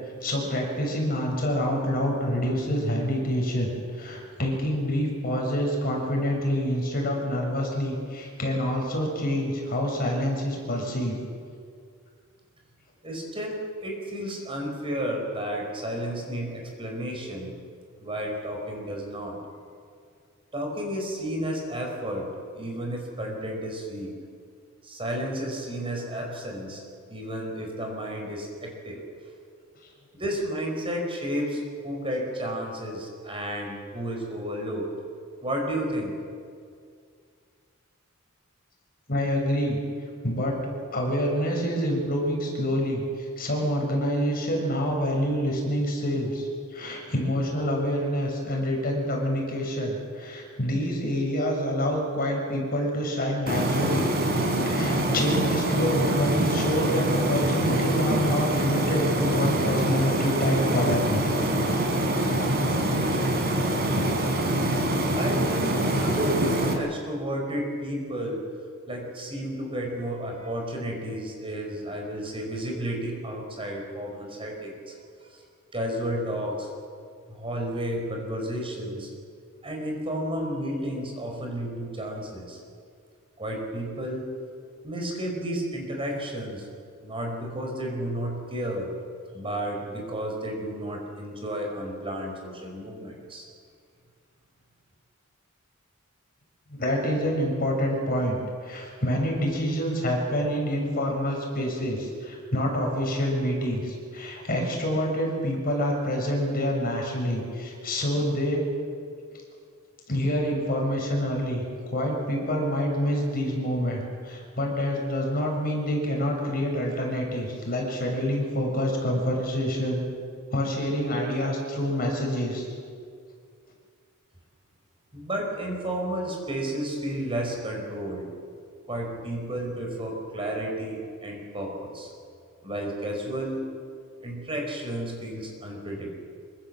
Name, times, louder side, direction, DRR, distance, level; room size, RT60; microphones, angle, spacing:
voice 1, 0.2-11.2 39.1-39.8 40.2-40.6 40.9-54.1 54.6-61.3 61.6-61.8 62.2-62.5 96.7-108.6 110.1-111.6 111.9-120.0 120.5-122.7, equal, 40° left, 0 dB, 6.8 m, -27 dB
voice 2, 13.0-17.5 18.0-19.4 20.5-22.3 22.5-24.1 24.8-26.8 27.1-29.0 30.1-34.9 35.4-36.1 65.1-68.4 68.9-75.4 75.7-76.7 77.3-79.1 79.6-82.6 83.4-84.3 84.8-86.7 87.0-88.9 89.3-93.4 125.1-128.3 128.9-132.1 132.6-133.8 134.2-136.1, right 1 dB, 25° right, 1 dB, 5.3 m, -32 dB
sound 1, 53.5-66.7, right 1 dB, 45° right, 4.5 m, -25 dB
26.0 x 25.0 x 7.8 m, 2.2 s
head